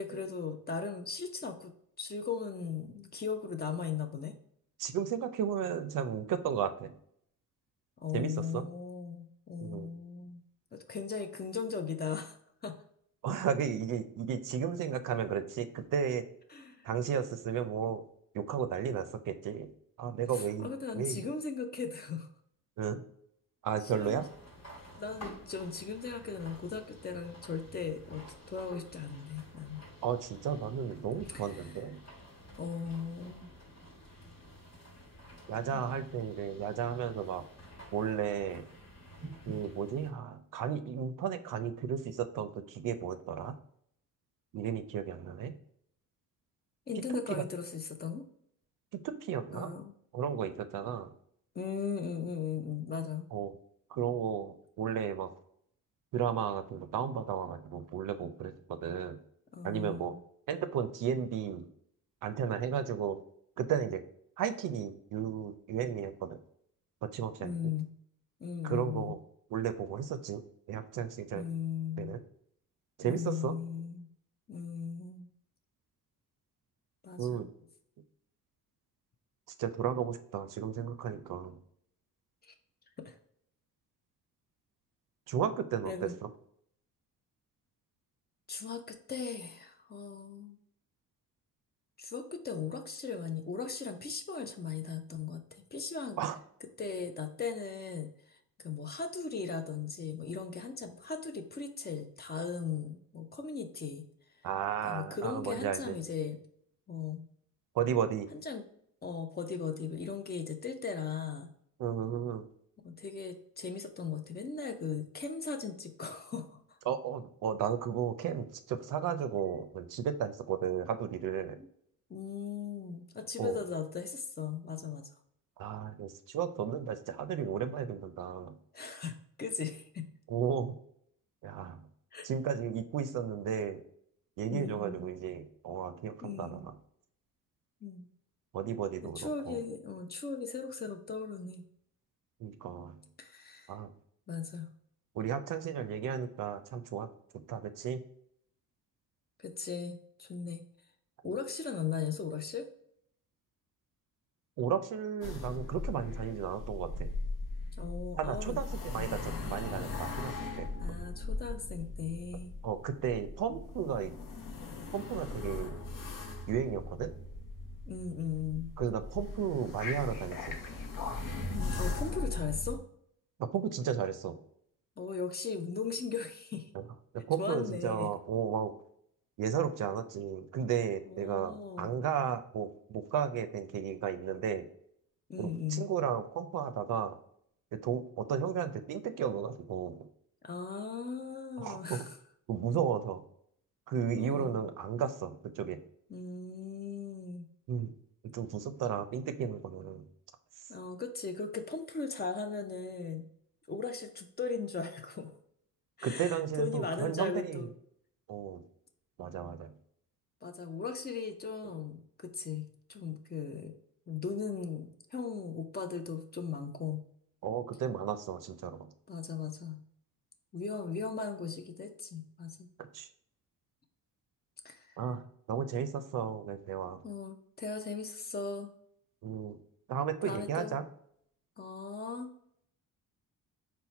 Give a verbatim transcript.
그래도 나름 싫진 않고 즐거운 기억으로 남아있나 보네. 지금 생각해보면 참 웃겼던 것 같아. 재밌었어. 어, 음. 어, 굉장히 긍정적이다. 아, 그 이게, 이게 지금 생각하면 그렇지. 그때 당시였었으면 뭐 욕하고 난리 났었겠지. 아, 내가 왜, 아, 이- 근데 난 왜, 이- 지금 생각해도 응? 아, 별로야? 나는 좀 지금 생각해도 난 고등학교 때랑 절대 어, 돌아가고 싶지 않은데. 나는. 아, 진짜 나는 너무 좋았는데. 어, 야자 할 때 이제 야자 하면서 막 몰래 그 뭐지? 아, 강의, 인터넷 강의 들을 수 있었던 그 기계 뭐였더라? 이름이 기억이 안 나네. 인터넷 피투피가, 강의 들을 수 있었던 거? 피투피였나? 아, 그런 거 있었잖아. 음, 음, 음, 음, 음, 맞아. 어, 그런 거 몰래 막 드라마 같은 거 다운받아 와가지고 몰래 보고 그랬었거든. 아니면 뭐 어, 핸드폰 디엠비 안테나 해가지고 그때는 이제 하이킥이 유, 유행이었거든. 거침없이 하이킥. 음, 음, 그런 거 음, 몰래 보고 했었지. 내 학창 시절 음, 때는. 재밌었어. 음, 음, 음, 맞아. 그 진짜 돌아가고 싶다. 지금 생각하니까. 중학교 때는 그리고 어땠어? 중학교 때, 어, 중학교 때 오락실을 많이, 오락실이랑 피시방을 참 많이 다녔던 것 같아. 피시방, 그때, 나 때는 그 뭐 하두리라든지 뭐 이런 게 한참, 하두리, 프리첼, 다음, 뭐 커뮤니티, 그다음에 아, 아, 그런 게 뭔지 한참 알지. 이제, 어, 버디버디. 한참, 어, 버디버디, 뭐 이런 게 이제 뜰 때라 음, 어, 되게 재밌었던 것 같아. 맨날 그 캠 사진 찍고. 어, 어, 어, 나는 그거 캠 직접 사가지고 집에다 했었거든, 하두리를. 음, 아, 어, 집에다 나도 했었어. 맞아, 맞아. 아, 그래서 추억 돋는다. 진짜 하두리 오랜만에 듣는다. 그지? 오, 야, 지금까지 잊고 있었는데, 얘기해줘가지고 음, 이제, 어, 아, 기억한다, 나. 음, 음. 버디버디도 그렇고. 추억이, 어, 추억이 새록새록 떠오르네. 그러니까, 아, 맞아. 우리 학창시절 얘기하니까 참 좋아, 좋다, 그치? 그치. 좋네. 오락실은 안 다녔어, 오락실? 오락실 나는 그렇게 많이 다니진 않았던 것 같아. 어, 아, 나 아, 초등학생 때 많이 다녔, 많이 다녔다, 초등학생 때. 아, 초등학생 때. 어, 그때 펌프가, 펌프가 되게 유행이었거든? 음, 음. 그래서 나 펌프 많이 하러 다녔어. 음, 어, 펌프를 잘했어? 나 펌프 진짜 잘했어. 어, 역시 운동신경이 나 펌프 진짜, 좋았네. 오, 막, 예사롭지 않았지. 근데 내가 어, 안 가, 뭐, 못 가게 된 계기가 있는데, 음, 그 음. 친구랑 펌프 하다가, 동, 어떤 형들한테 삥 뜯겨가지고, 아, 무서워서, 그 어, 이후로는 안 갔어, 그쪽에. 음. 음, 좀 무섭더라, 삥 뜯기는 거는. 어, 그치. 그렇게 펌프를 잘하면은 오락실 죽돌인 줄 알고 그때 당시는 돈이 또 많은 그런 줄 알고 형들이, 또 어, 맞아, 맞아. 맞아. 오락실이 좀 그치. 좀 그 노는 형 오빠들도 좀 많고 어, 그때 많았어, 진짜로. 맞아 맞아. 위험 위험한 곳이기도 했지. 맞아. 그치. 아, 너무 재밌었어, 오늘 대화. 어, 대화 재밌었어. 음, 다음에 또 다음에 또 얘기하자. 어.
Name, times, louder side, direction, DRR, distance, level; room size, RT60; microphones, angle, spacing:
voice 1, 0.0-1.7 2.0-4.3 8.0-10.4 10.7-12.8 16.5-16.9 20.3-22.3 23.8-24.2 24.9-29.8 31.3-31.6 32.6-33.5 35.7-35.9 46.9-48.2 49.5-49.9 51.5-53.3 59.5-60.2 67.4-67.9 68.4-69.2 71.3-72.2 73.0-74.1 74.5-75.3 77.0-77.5 82.4-82.5 83.0-83.1 85.8-86.2 88.5-90.6 92.0-96.2 96.8-104.1 104.8-106.4 106.9-107.2 108.3-108.6 109.0-111.5 112.8-116.6 121.6-121.7 122.1-125.1 128.7-130.1 132.1-132.3 134.5-135.0 136.2-136.7 137.8-138.1 139.0-141.6 143.2-143.8 144.3-144.7 149.4-150.6 151.2-152.7 157.8-158.6 160.8-162.5 167.9-168.7 171.5-172.8 175.0-176.7 177.4-178.1 181.1-181.9 185.3-185.9 190.4-192.1 194.2-194.6 196.1-197.5 200.7-203.2 203.7-205.3 206.0-207.7 210.4-213.7 214.1-217.0 219.1-219.8 220.5-222.7 224.6-224.9 227.0-228.7 230.3-230.8 231.6-232.3, left 6 dB, 30° left, 7 dB, 0.5 m, -38 dB
voice 2, 4.8-6.9 8.1-8.7 9.6-9.9 13.2-16.2 16.8-18.0 18.3-19.7 20.0-21.3 22.8-23.0 23.6-24.3 30.0-32.0 35.5-37.4 37.9-38.7 39.5-43.5 44.5-45.5 47.3-47.4 48.9-49.7 50.1-51.1 53.3-53.5 53.9-55.3 56.1-59.2 59.6-60.1 60.5-61.7 62.2-63.2 63.6-64.0 64.4-66.4 67.1-67.5 68.6-69.2 69.5-70.4 70.7-71.5 72.0-72.2 73.0-73.5 77.2-77.5 79.6-81.6 85.3-86.3 96.2-96.4 104.4-106.0 107.7-108.3 111.8-112.4 116.9-121.6 123.4-123.6 125.6-128.5 130.3-130.8 131.4-131.9 132.2-133.8 134.4-136.8 138.5-139.6 142.4-143.0 143.7-143.9 145.1-147.1 147.3-148.0 151.2-151.3 154.6-157.1 158.2-160.7 162.6-164.1 164.9-165.8 166.5-167.1 168.8-170.6 173.5-174.3 176.7-176.8 177.1-178.7 179.4-184.7 185.4-187.2 187.8-190.0 191.6-192.1 192.5-193.2 193.9-195.8 197.7-197.9 198.2-200.1 206.0-207.7 208.3-208.6 209.2-209.7 211.6-211.7 217.4-218.9 222.9-223.1 225.0-227.0 229.2-229.6 229.9-230.9, right 8 dB, 65° right, 10 dB, 0.5 m, -34 dB
sound 1, 23.8-40.1, equal, 50° left, 1.4 m, -51 dB
sound 2, 155.2-172.8, left 3 dB, 65° left, 0.7 m, -39 dB
4.2 x 2.2 x 4.0 m, 0.66 s
cardioid pair, 90°, 35 cm